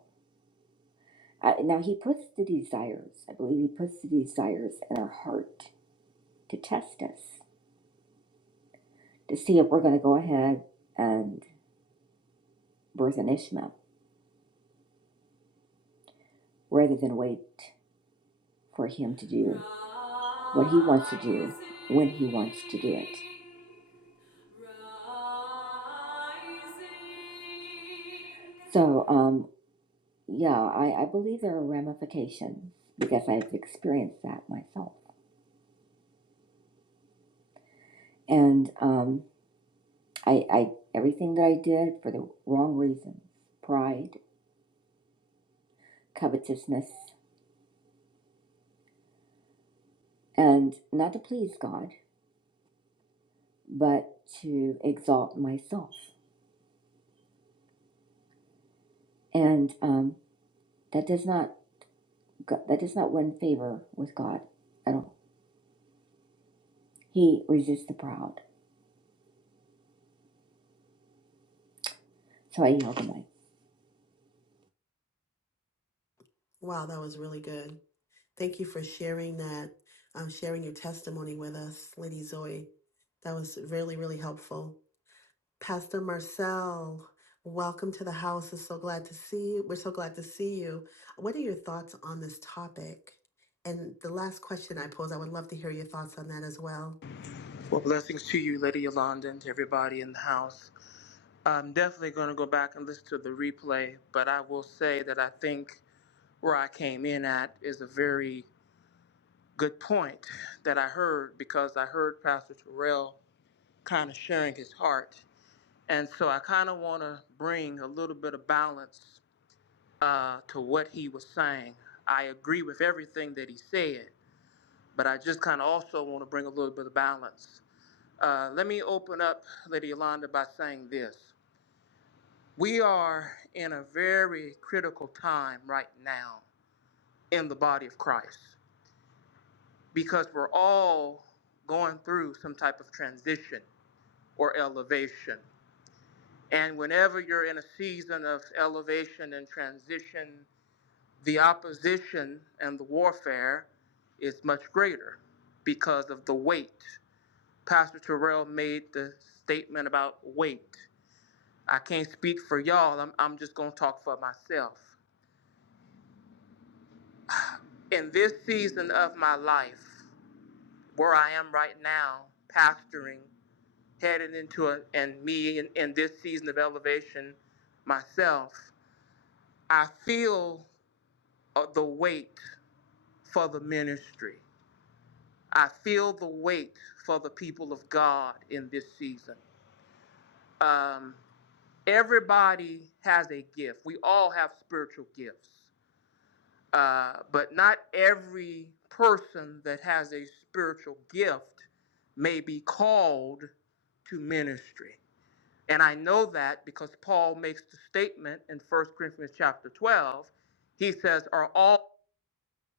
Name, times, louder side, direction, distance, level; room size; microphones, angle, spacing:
voice 1, 1.4-5.7 6.5-7.1 9.3-10.6 11.0-11.4 12.9-13.7 16.7-17.7 18.7-19.6 20.2-21.5 21.9-23.1 28.3-29.5 30.3-32.7 33.0-34.9 38.3-39.2 40.2-43.1 43.6-44.1 46.1-47.0 50.3-52.0 53.7-54.0 54.3-56.1 59.3-60.1 60.9-61.5 62.5-64.4 64.9-65.1 67.1-68.3 71.8-71.9 72.5-73.2, right 2 dB, 20° right, 0.4 m, -27 dB
sound 1, 19.4-29.1, equal, 65° left, 4.3 m, -39 dB
voice 2, 76.6-77.8 78.4-82.6 83.2-84.7 85.6-87.1 87.4-92.9 93.6-97.0, left 1 dB, 15° left, 1.1 m, -37 dB
voice 3, 97.0-100.5 101.5-105.6 106.4-108.4 109.6-112.4 112.7-113.1 113.9-115.0 115.9-118.9 120.0-121.7 122.1-124.1 125.0-127.3 128.2-131.1 132.6-134.9 135.2-136.4 137.3-138.3 139.9-141.2 141.7-143.6 144.4-145.4 146.5-150.4 151.3-153.6 154.2-155.2 155.7-156.7 157.7-159.1 159.5-160.6 161.7-164.7 167.3-167.6 167.9-169.7 171.0-172.2 172.5-173.2 174.0-177.3 177.9-178.5 179.7-180.6 181.6-182.5 183.3-184.3 185.5-189.2 190.6-191.1 191.9-194.9 195.2-195.3 196.7-200.3 200.5-201.4 202.2-203.4 204.1-204.9 205.7-207.5 207.9-209.5 209.8-210.2 210.8-211.8, left 8 dB, 50° left, 0.4 m, -28 dB
6.6 x 5.2 x 7.0 m
head